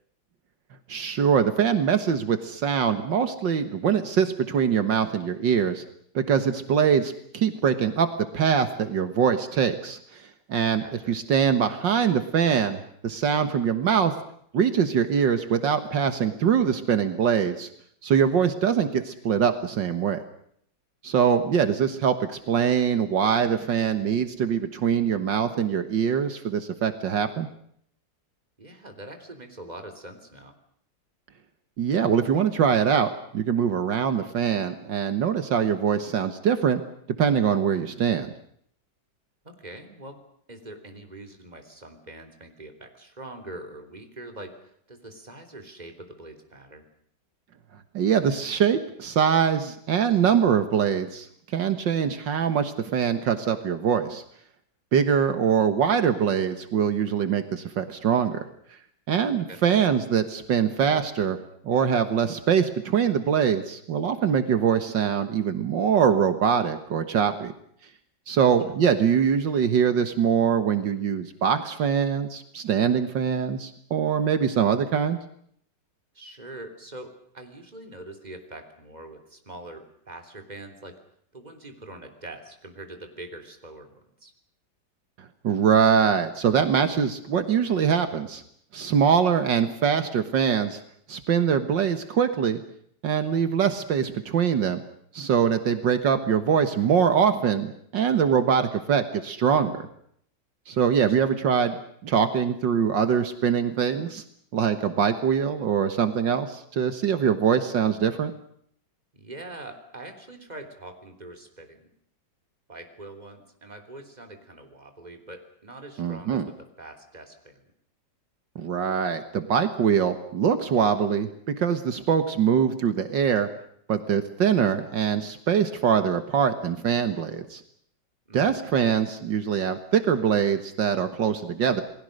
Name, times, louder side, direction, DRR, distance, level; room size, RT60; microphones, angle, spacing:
voice 1, 0.9-5.8 6.2-14.1 14.5-17.7 18.0-20.2 21.0-27.5 31.8-36.8 37.2-38.3 47.9-54.2 54.9-58.5 59.1-61.4 61.6-67.5 68.3-75.2 85.4-88.4 88.7-90.8 91.1-92.6 93.0-94.8 95.1-99.9 100.7-101.8 102.0-104.2 104.5-108.3 116.0-116.5 118.6-121.3 121.6-123.5 123.9-127.6 128.3-131.8, right 7 dB, 75° right, 9 dB, 2.0 m, -23 dB
voice 2, 10.8-11.2 28.6-30.5 39.4-40.2 40.5-46.8 59.5-59.6 68.4-68.5 76.1-81.0 81.3-84.3 100.7-101.4 109.1-111.9 112.7-117.7 128.3-128.5, right 2 dB, 20° right, 6 dB, 3.4 m, -43 dB
29.0 x 20.5 x 6.6 m, 0.67 s
omnidirectional pair, 2.0 m